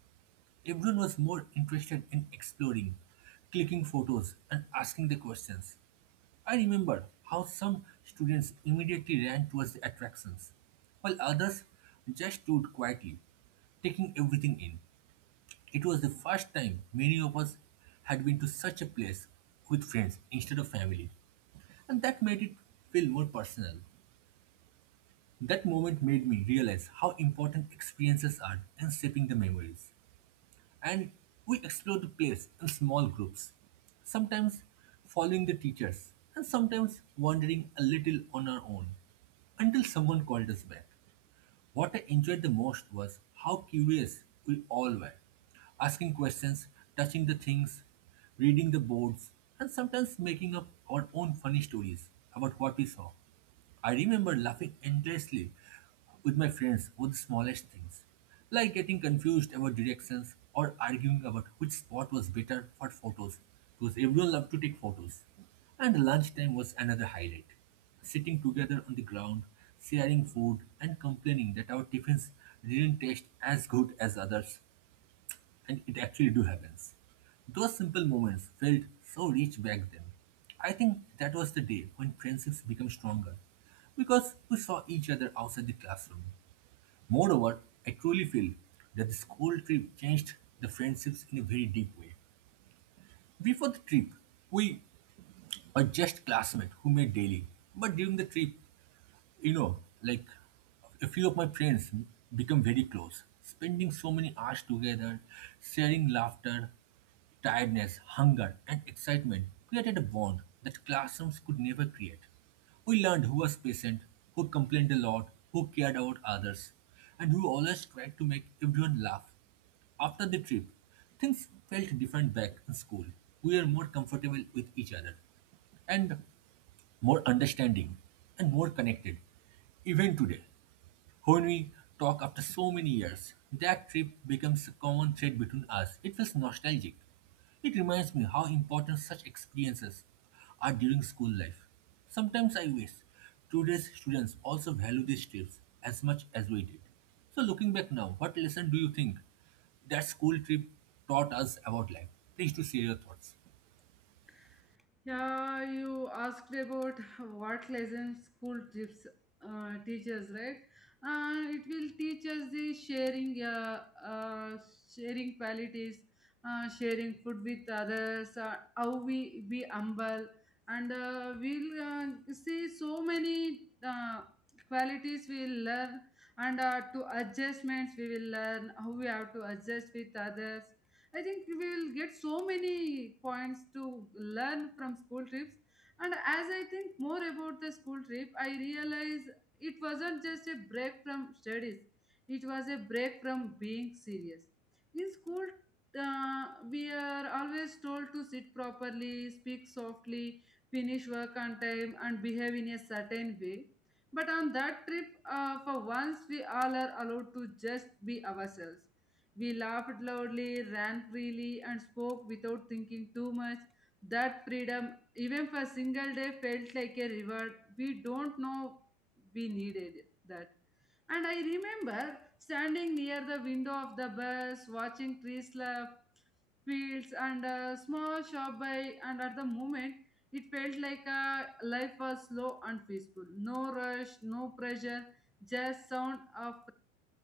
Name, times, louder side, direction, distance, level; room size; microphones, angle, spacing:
voice 1, 0.6-3.0 3.2-5.6 6.5-7.8 8.2-10.4 11.0-11.6 12.1-13.2 13.8-14.8 15.7-17.6 18.0-19.2 19.7-21.1 21.9-22.6 22.9-23.8 25.4-29.8 30.8-31.1 31.5-33.5 34.1-34.6 35.2-36.0 36.3-38.9 39.6-40.8 41.8-44.2 44.5-45.1 45.5-46.7 47.0-47.8 48.4-49.2 49.6-52.0 52.3-53.1 53.8-55.8 56.2-57.9 58.5-60.3 60.5-63.3 63.8-65.5 65.8-67.4 68.0-69.4 69.9-74.6 75.6-76.8 77.5-80.0 80.6-83.4 84.0-86.3 87.1-88.5 88.9-92.1 93.4-94.1 94.5-94.8 95.4-97.5 97.7-98.6 99.4-100.4 101.0-103.2 103.6-106.7 107.4-112.2 112.9-114.0 114.4-116.7 117.0-119.2 120.0-120.7 121.2-123.1 123.4-125.1 125.9-126.2 127.0-128.0 128.4-129.2 129.9-130.4 131.2-131.7 132.0-136.9 137.6-140.0 140.4-141.6 142.1-145.5 145.8-146.8 147.4-149.2 149.9-150.7 151.1-152.1 152.4-153.2, right 18 dB, 60° right, 0.6 m, -32 dB
voice 2, 155.1-159.1 159.4-166.0 166.4-170.4 170.7-180.7 181.1-185.5 185.8-191.8 192.3-194.4 194.9-195.6 195.9-200.3 200.7-203.6 204.1-208.8 209.4-213.7 214.0-218.8 219.2-220.5 221.1-226.0 226.7-230.0 230.3-235.1 235.5-236.7, equal, ahead, 0.7 m, -39 dB
16.0 x 12.5 x 2.6 m
hypercardioid pair, 120°, 41 cm